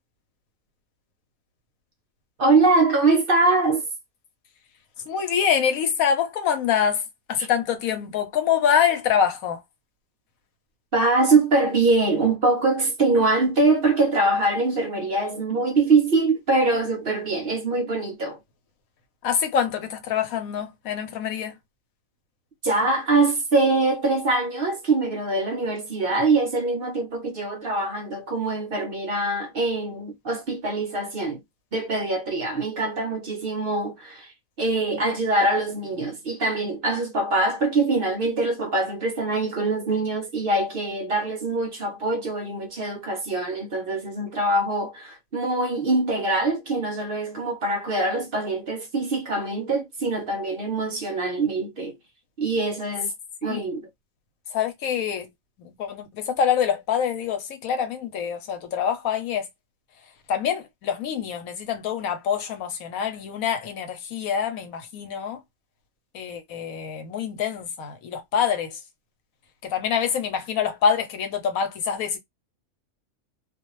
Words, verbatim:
Hola, ¿cómo estás? Muy bien, Elisa, ¿vos cómo andás hace tanto tiempo? ¿Cómo va el trabajo? Va súper bien, un poco extenuante porque trabajar en enfermería es muy difícil, pero súper bien, es muy bonito. ¿Hace cuánto que estás trabajando en enfermería? Ya hace tres años que me gradué de la universidad y es el mismo tiempo que llevo trabajando como enfermera en hospitalización de pediatría. Me encanta muchísimo eh, ayudar a los niños y también a sus papás, porque finalmente los papás siempre están ahí con los niños y hay que darles mucho apoyo y mucha educación. Entonces es un trabajo muy integral que no solo es como para cuidar a los pacientes físicamente, sino también emocionalmente. Y eso es muy Sí, lindo. sabes que cuando empezaste a hablar de los padres, digo, sí, claramente, o sea, tu trabajo ahí es. También los niños necesitan todo un apoyo emocional y una energía, me imagino, eh, eh, muy intensa. Y los padres, que también a veces me imagino a los padres queriendo tomar quizás decisiones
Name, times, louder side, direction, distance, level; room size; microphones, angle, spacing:
voice 1, 2.4-3.8 10.9-18.4 22.6-31.4 31.7-34.3 34.6-52.0 52.4-53.1 53.4-53.9, right 3 dB, 50° right, 0.7 m, -23 dB
voice 2, 5.1-7.0 7.3-9.6 19.2-21.6 53.4-53.7 54.5-55.3 55.6-59.5 60.3-65.4 66.1-68.8 69.6-72.2, left 8 dB, 90° left, 1.2 m, -25 dB
2.4 x 2.3 x 3.0 m
omnidirectional pair, 1.4 m